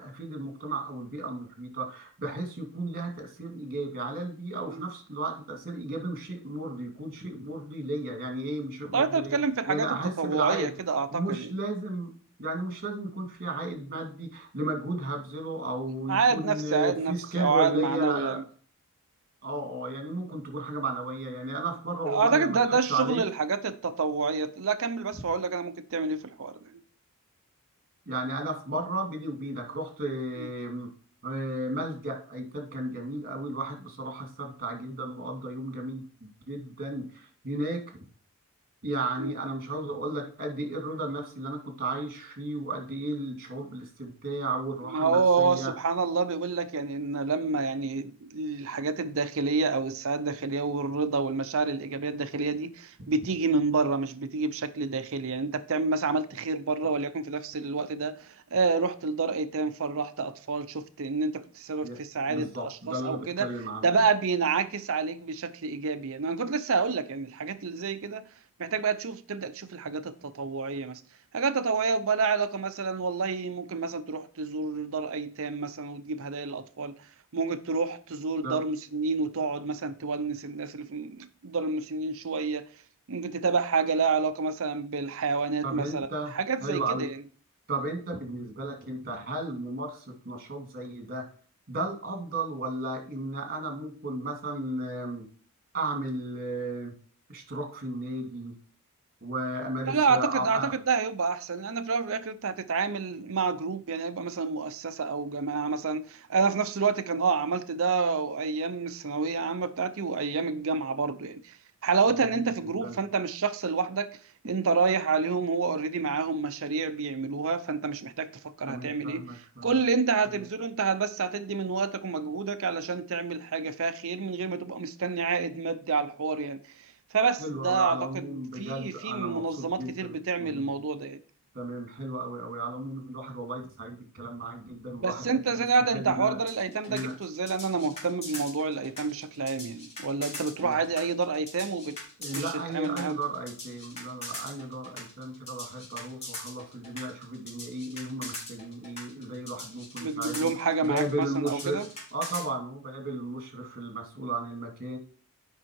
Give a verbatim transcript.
أفيد المجتمع أو البيئة المحيطة، بحيث يكون لها تأثير إيجابي على البيئة، وفي نفس الوقت تأثير إيجابي مش شيء مرضي، يكون شيء مرضي ليا. يعني إيه مش شيء والله أنت مرضي ليا؟ بتتكلم في الحاجات يعني أحس التطوعية بالعائد، كده مش أعتقد. لازم يعني مش لازم يكون في عائد مادي لمجهود هبذله، أو عائد يكون نفسي، عائد في نفسي أو عائد سكيدول معنوي ليا. يعني. اه اه يعني ممكن تكون حاجة معنوية. يعني أنا في مرة والله أعتقد ما ده ده أضحكش الشغل عليك، الحاجات التطوعية. لا كمل بس وهقول لك أنا ممكن تعمل إيه في الحوار ده. يعني أنا في مرة بيني وبينك رحت آم، آم، ملجأ أيتام، كان جميل قوي. الواحد بصراحة استمتع جدا وقضى يوم جميل جدا هناك. يعني انا مش عاوز اقول لك قد ايه الرضا النفسي اللي انا كنت عايش فيه، وقد ايه الشعور بالاستمتاع ما والراحه هو هو النفسيه. سبحان الله بيقول لك يعني ان لما يعني الحاجات الداخليه او السعاده الداخليه والرضا والمشاعر الايجابيه الداخليه دي بتيجي من بره، مش بتيجي بشكل داخلي. يعني انت بتعمل مثلا عملت خير بره، وليكن في نفس الوقت ده آه رحت لدار ايتام، فرحت اطفال، شفت ان انت كنت سبب في سعاده بالظبط، ده اشخاص اللي انا او كده، بتكلم ده عنه. بقى بينعكس عليك بشكل ايجابي. يعني انا كنت لسه هقول لك يعني الحاجات اللي زي كده محتاج بقى تشوف، تبدا تشوف الحاجات التطوعيه مثلا. حاجات تطوعية بقى لها علاقة مثلا، والله ممكن مثلا تروح تزور دار أيتام مثلا وتجيب هدايا للأطفال. ممكن تروح تزور دار ده مسنين وتقعد مثلا تونس الناس اللي في دار المسنين شوية. ممكن تتابع حاجة لها علاقة مثلا بالحيوانات طب مثلا، انت حاجات زي حلو كده قوي. يعني. طب انت بالنسبه لك انت، هل ممارسه نشاط زي ده ده الافضل، ولا ان انا ممكن مثلا آم، اعمل آم، اشتراك في النادي لا وامارس أعتقد أعتقد ده هيبقى أحسن، لأن في الأول وفي الآخر أنت هتتعامل مع جروب، يعني هيبقى مثلا مؤسسة أو جماعة مثلا. أنا في نفس الوقت كان أه عملت ده أيام الثانوية عامة بتاعتي وأيام الجامعة برضو. يعني حلاوتها إن أنت في جروب، ده فأنت مش شخص لوحدك، أنت رايح عليهم، هو أوريدي معاهم مشاريع بيعملوها، فأنت مش محتاج تفكر مم، هتعمل إيه. فاهمك كل فاهمك اللي أنت مم. هتبذله أنت بس هتدي من وقتك ومجهودك علشان تعمل حاجة فيها خير، من غير ما تبقى مستني عائد مادي على الحوار يعني. فبس حلو ده أوي. على اعتقد العموم في بجد في انا مبسوط منظمات كتير جدا. بتعمل مم. الموضوع ده يعني. تمام، حلو قوي قوي. على العموم الواحد والله سعيد بالكلام معاك جدا، بس والواحد انت اكيد زي قاعد، انت استفاد حوار دار منها الايتام ده جبته منها ازاي؟ لان انا مهتم بموضوع الايتام بشكل عام يعني. ولا انت بتروح عادي اي دار ايتام وبتخش لا، تتعامل اي اي معاهم؟ دار ايتام، لا لا لا، اي دار ايتام كده بحب اروح واخلص الدنيا، اشوف الدنيا ايه، ايه هم محتاجين ايه، ازاي الواحد ممكن بتجيب لهم يساعدهم. حاجة معاك بقابل مثلا او كده؟ المشرف، اه طبعا، هو بقابل المشرف المسؤول عن المكان،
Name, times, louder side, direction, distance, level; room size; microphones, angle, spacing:
voice 1, 0.0-9.4 9.7-10.7 11.1-12.1 12.4-18.4 19.4-22.6 22.9-23.2 28.1-30.9 31.2-37.8 38.8-45.7 61.8-62.0 62.3-64.0 78.4-78.6 85.6-86.3 86.6-87.1 87.7-91.2 91.7-95.3 95.7-96.9 97.3-98.5 99.2-100.7 112.2-113.0 118.7-119.8 120.3-120.4 127.4-130.7 131.5-135.6 135.9-136.4 136.9-137.2 140.6-140.8 142.2-150.5 150.8-151.8 152.1-155.0, right 2 dB, 45° right, 2.7 m, -34 dB
voice 2, 8.9-9.9 10.2-11.5 16.1-18.4 22.1-26.6 30.4-30.5 39.2-39.3 44.9-58.2 58.5-63.5 63.8-68.2 68.6-71.0 71.3-76.9 77.3-82.6 83.1-86.1 86.4-87.1 99.8-100.6 100.9-106.0 106.3-111.4 111.8-114.1 114.5-118.3 118.6-119.2 119.6-126.6 127.1-131.2 135.0-142.0 142.4-143.2 150.0-151.8, right 4 dB, 65° right, 0.7 m, -28 dB
sound 1, 136.5-152.5, left 1 dB, 30° left, 3.5 m, -41 dB
8.9 x 5.5 x 4.7 m
head